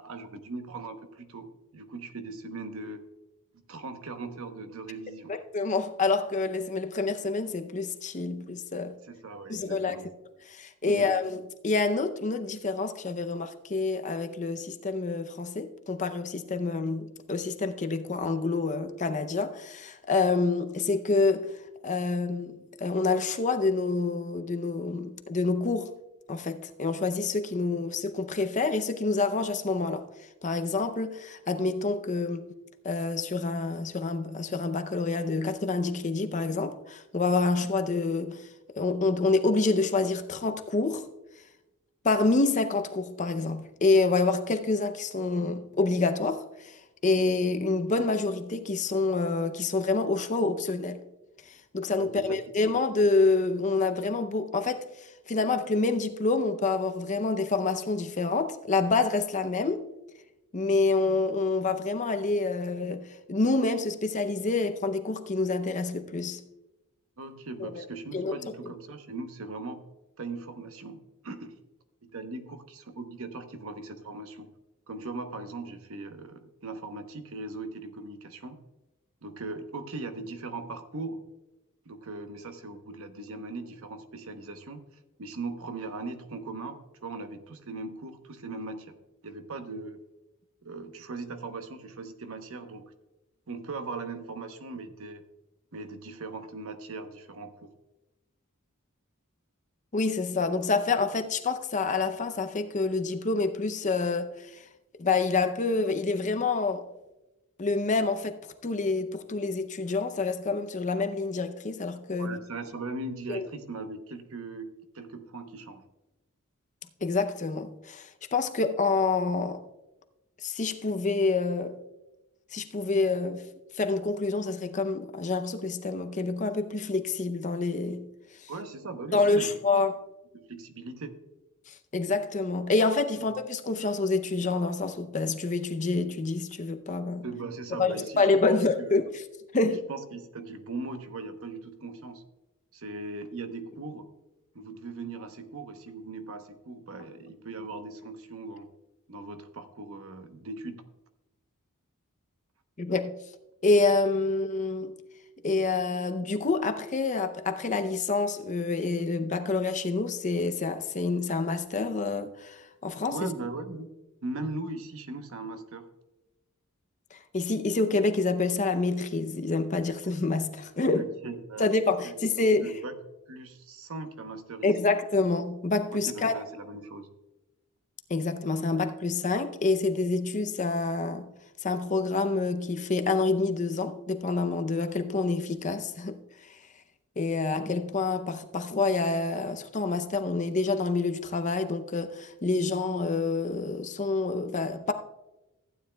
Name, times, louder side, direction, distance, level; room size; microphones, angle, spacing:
voice 1, 0.0-3.0 3.7-5.4 9.1-10.1 10.9-11.1 52.0-52.4 67.2-69.8 70.2-71.5 72.1-74.5 74.9-78.6 79.2-81.2 81.9-84.8 85.2-89.0 89.2-90.0 90.6-92.8 93.5-95.2 95.7-97.7 112.2-115.8 128.5-129.6 130.3-131.1 137.2-139.0 139.9-142.2 142.7-144.1 144.5-148.7 149.1-150.8 163.1-163.9 164.2-165.8 170.9-171.7 172.0-172.3 172.6-173.0 173.3-174.7 175.9-177.1, right 3 dB, 65° right, 0.9 m, -39 dB
voice 2, 5.3-8.9 9.5-10.1 10.5-21.5 21.8-25.9 26.3-30.1 30.4-32.4 32.8-38.5 38.8-41.0 42.0-51.0 51.5-59.8 60.5-66.4 67.6-67.8 68.1-68.4 99.9-104.6 105.0-106.9 107.6-112.4 113.3-113.5 117.0-119.6 120.4-121.8 122.5-123.4 123.7-128.1 128.4-128.5 129.1-130.0 131.7-137.2 137.8-139.1 139.5-139.8 152.8-153.1 153.6-155.0 155.4-163.3 167.1-171.1 171.6-172.7 174.6-176.4 178.1-181.3 181.6-186.2 186.4-186.6 187.2-194.9, left 3 dB, 35° left, 0.6 m, -27 dB
15.0 x 9.5 x 2.2 m
head